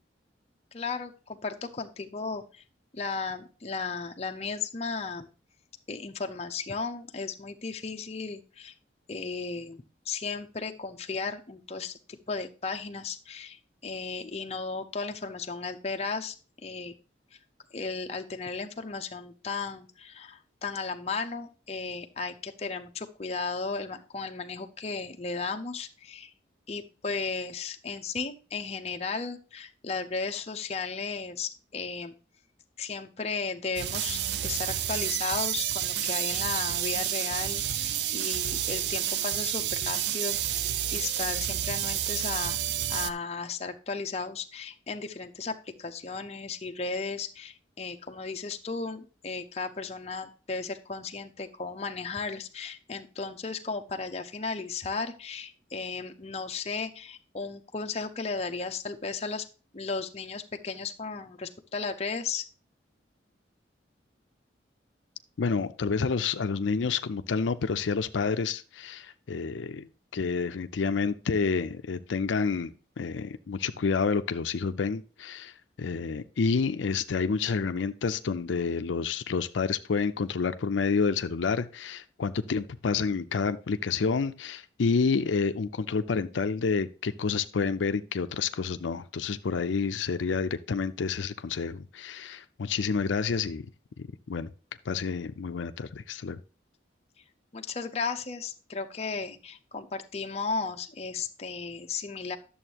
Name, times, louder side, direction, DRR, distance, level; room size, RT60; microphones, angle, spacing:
voice 1, 0.7-2.6 2.9-5.3 5.9-8.7 9.1-16.4 16.6-16.9 17.7-26.3 26.7-32.1 32.8-40.4 40.9-42.6 42.9-59.5 59.7-62.4 97.5-102.4, left 4 dB, 35° left, 5 dB, 0.6 m, -35 dB
sound 1, 33.8-43.1, right 11 dB, 65° right, 0.4 m, -30 dB
voice 2, 65.4-75.5 75.8-93.6 94.0-94.5 94.9-96.4, left 5 dB, 85° left, 11 dB, 0.5 m, -29 dB
11.0 x 7.0 x 2.9 m, 0.36 s
head